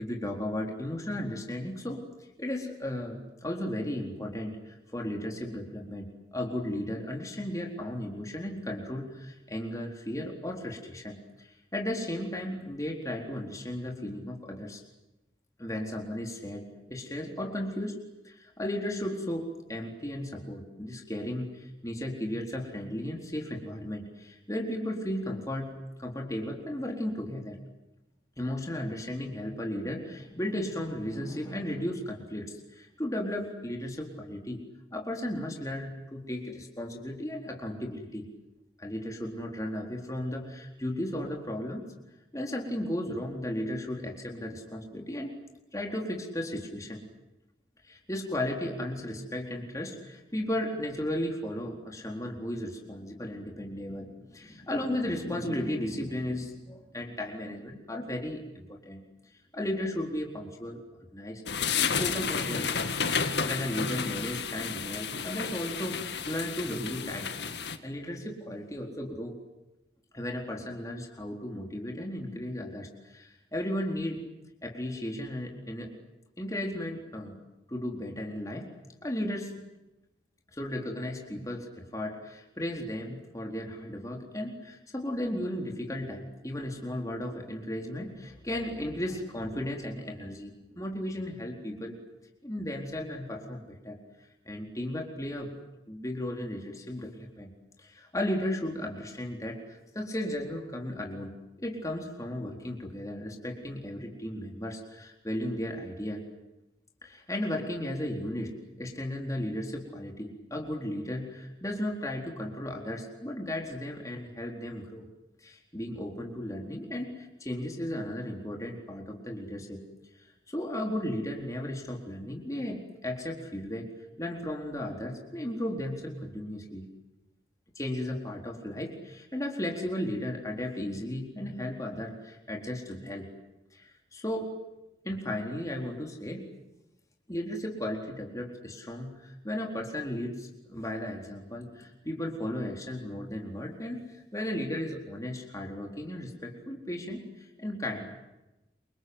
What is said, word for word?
if we talk about emotional understanding, so it is uh, also very important for leadership development. A good leader understands their own emotion and control anger, fear, or frustration. At the same time, they try to understand the feeling of others. When someone is sad, stressed, or confused, a leader should show empathy and support. This caring nature creates a friendly and safe environment where people feel comfort, comfortable when working together. Emotional understanding help a leader build a strong relationship and reduce conflicts. To develop leadership quality, a person must learn to take responsibility and accountability. A leader should not run away from the duties or the problems. When something goes wrong, the leader should accept the responsibility and try to fix the situation. This quality earns respect and trust. People naturally follow someone who is responsible and dependable. Along with responsibility, discipline is and time management are very important. A leader should be punctual, organized, and focused on their task. When a leader manages time well, others also learn to value time. And leadership quality also grow when a person learns how to motivate and encourage others. Everyone need appreciation and, and encouragement uh, to do better in life. A leader should recognize people's effort, praise them for their hard work, and support them during difficult time. Even a small word of encouragement can increase confidence and energy. Motivation help people in themselves and perform better. And teamwork play a big role in leadership development. A leader should understand that success does not come alone. It comes from working together, respecting every team members, valuing their idea, and working as a unit strengthens the leadership quality. A good leader does not try to control others but guides them and help them grow. Being open to learning and changes is another important part of the leadership. So a good leader never stop learning. They accept feedback, learn from the others, and improve themselves continuously. Change is a part of life, and a flexible leader adapt easily and help others adjust well. So, and finally, I want to say leadership quality develops strong when a person leads by the example. People follow actions more than words, and when a leader is honest, hardworking, and respectful, patient, and kind.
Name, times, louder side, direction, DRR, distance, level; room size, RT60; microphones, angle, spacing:
voice 1, 0.0-2.0 2.4-14.8 15.6-18.0 18.2-25.7 26.0-27.6 28.4-34.6 34.9-38.3 38.8-41.8 42.3-45.3 45.7-47.1 47.8-59.0 59.5-60.8 61.1-62.9 63.2-67.3 67.8-69.4 70.1-74.2 74.6-75.9 76.4-77.4 77.7-78.7 79.0-79.5 80.5-92.0 92.4-94.0 94.5-95.5 95.9-97.5 97.8-106.2 107.0-115.0 115.4-119.8 120.2-123.9 124.2-126.9 127.8-133.3 133.7-134.5 135.0-136.5 137.3-148.1, left 1 dB, 20° left, 0 dB, 4.1 m, -35 dB
sound 1, 61.5-67.8, left 6 dB, 70° left, 2.1 m, -31 dB
28.0 x 26.0 x 8.1 m, 0.98 s
head